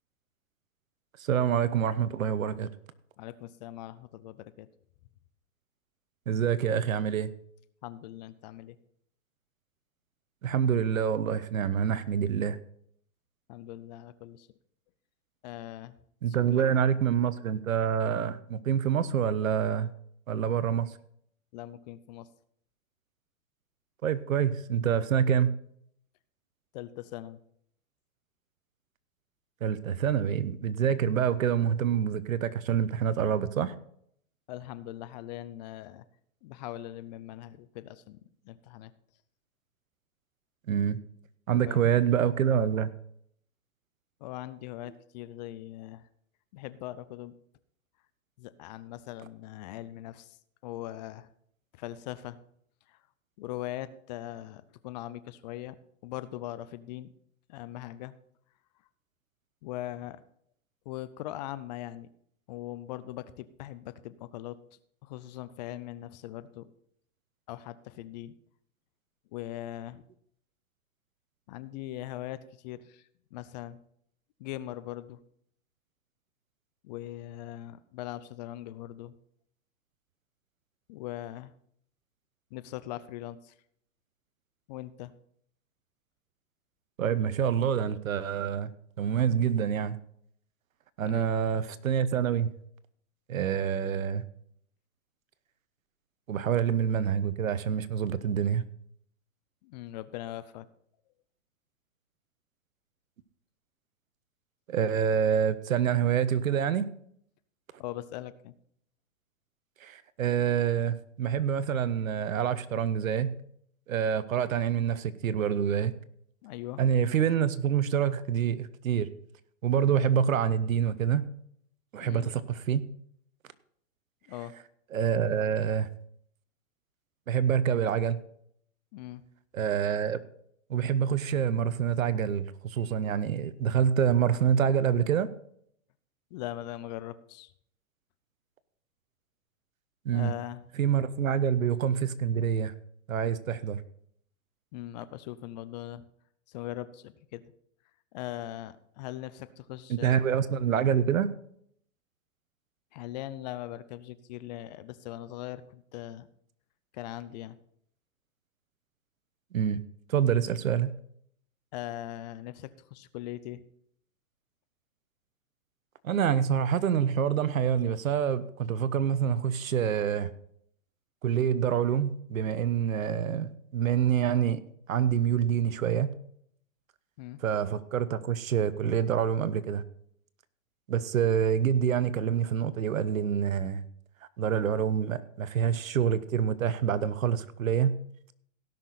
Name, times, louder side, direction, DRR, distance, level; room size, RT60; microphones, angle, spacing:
voice 1, 1.2-2.7 6.3-7.3 10.4-12.6 16.2-19.9 20.3-20.9 24.0-25.5 29.6-33.7 40.7-41.0 41.5-42.9 87.0-88.7 89.0-90.0 91.0-92.5 93.3-94.2 96.3-98.6 104.7-106.9 109.8-113.3 113.9-115.9 116.8-119.1 119.6-121.2 121.9-122.8 124.9-125.9 127.3-128.2 129.5-130.2 130.7-135.3 140.0-140.3 140.8-142.7 143.1-143.8 149.9-151.3 159.5-159.8 160.1-160.9 166.0-170.3 171.2-174.6 174.9-176.1 177.4-179.8 180.9-183.8 184.4-187.9, right 8 dB, 85° right, 16 dB, 1.0 m, -26 dB
voice 2, 3.2-4.7 7.8-8.8 13.5-14.5 15.4-16.0 16.2-16.6 21.5-22.3 26.7-27.4 34.5-36.0 36.4-38.2 38.4-38.9 41.5-41.8 44.2-46.1 46.5-47.3 48.4-51.3 51.7-52.4 52.9-53.0 53.4-55.8 56.0-57.1 57.5-58.1 59.6-60.2 60.9-62.1 62.5-64.6 65.0-66.7 67.5-68.3 69.3-70.0 71.5-73.8 74.4-75.2 76.8-79.2 80.9-81.5 82.5-83.5 84.7-85.1 91.0-91.3 99.6-100.7 107.8-108.5 116.4-116.8 122.0-122.3 124.3-124.5 128.9-129.2 136.3-137.5 140.1-140.6 144.7-146.1 146.5-147.5 148.1-150.2 152.9-156.3 156.9-157.6 161.7-163.6 177.2-177.4, left 14 dB, 35° left, 15 dB, 0.5 m, -40 dB
17.5 x 6.1 x 4.0 m, 0.67 s
hypercardioid pair, 135°, 40 cm